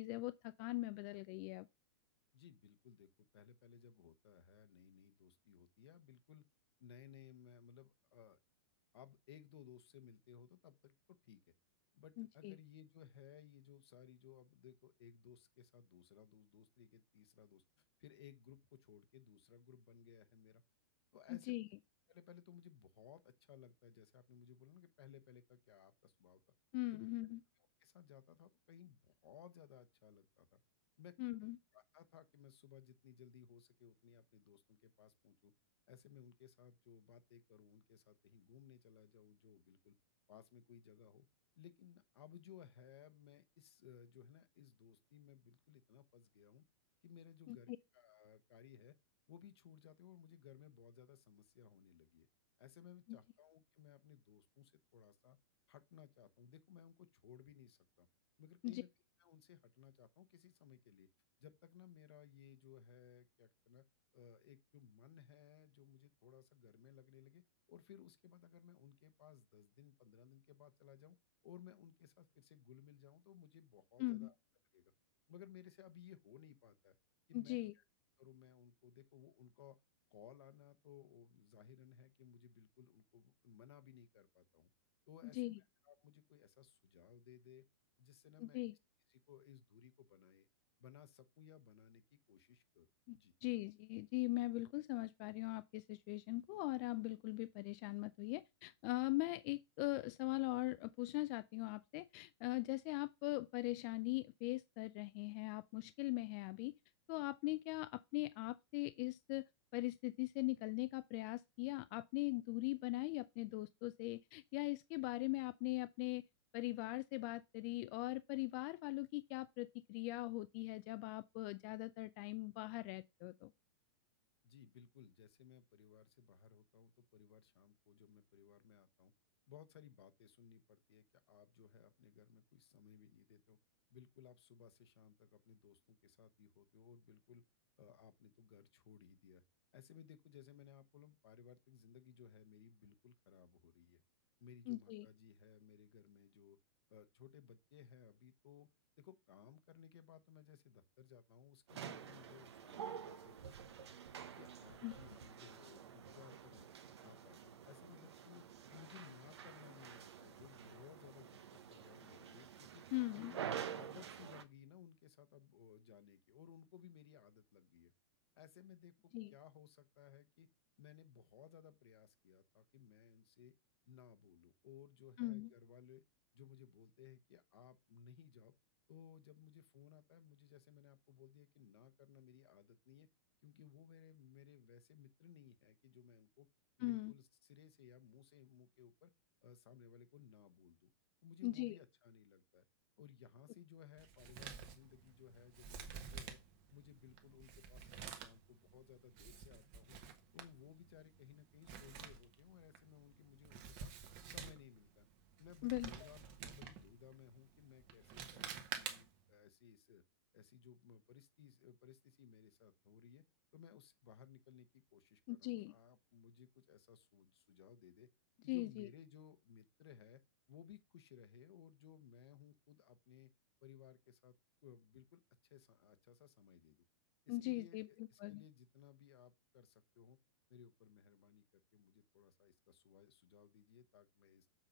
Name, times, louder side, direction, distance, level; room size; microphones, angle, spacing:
voice 1, 0.0-1.7 12.2-12.5 21.3-21.7 26.7-27.4 31.2-31.6 47.5-47.6 53.1-53.2 58.6-58.8 74.0-74.3 77.3-77.7 85.3-85.6 88.4-88.7 93.1-106.7 107.1-109.5 109.7-116.2 116.5-123.5 144.7-145.1 154.8-154.9 162.9-163.3 169.1-169.3 175.2-175.5 186.8-187.1 191.4-191.7 205.6-205.9 215.3-215.7 218.5-218.9 227.3-227.9 228.2-228.4, left 21 dB, 40° left, 0.4 m, -41 dB
voice 2, 2.3-6.4 6.8-8.4 8.9-11.4 11.9-17.6 18.0-20.6 21.1-21.5 22.1-26.4 26.9-27.0 27.8-30.6 31.0-31.1 31.7-35.5 35.9-39.9 40.3-41.3 41.6-46.6 47.0-48.9 49.3-52.3 52.6-55.4 55.7-58.1 58.4-58.9 59.2-61.1 61.4-63.8 64.1-67.4 67.7-71.2 71.4-74.3 74.7-74.8 75.3-77.0 77.3-77.8 78.2-79.8 80.1-84.7 85.1-85.6 85.8-87.6 88.0-88.6 89.1-90.5 90.8-93.3 124.4-129.1 129.5-133.6 133.9-137.4 137.8-139.4 139.7-144.0 144.4-146.6 146.9-148.7 149.0-153.9 154.3-156.7 157.0-158.4 158.7-162.8 163.1-163.4 163.7-167.9 168.3-170.5 170.8-173.5 173.9-176.0 176.3-178.5 178.9-183.1 183.4-186.5 186.8-189.1 189.4-190.9 191.2-192.6 193.0-196.4 196.7-200.0 200.3-203.9 204.2-205.1 205.4-210.0 210.3-213.2 213.5-218.1 218.4-220.2 220.5-223.3 223.6-224.3 224.6-225.2 225.5-226.8 227.3-230.2 230.5-234.5, left 9 dB, 70° left, 1.1 m, -60 dB
Office Sound, 151.7-164.4, right 8 dB, 80° right, 1.0 m, -50 dB
Male speech man speaking, 194.0-209.3, right 7 dB, 40° right, 1.4 m, -51 dB
7.4 x 4.0 x 5.2 m
hypercardioid pair, 135°, 14 cm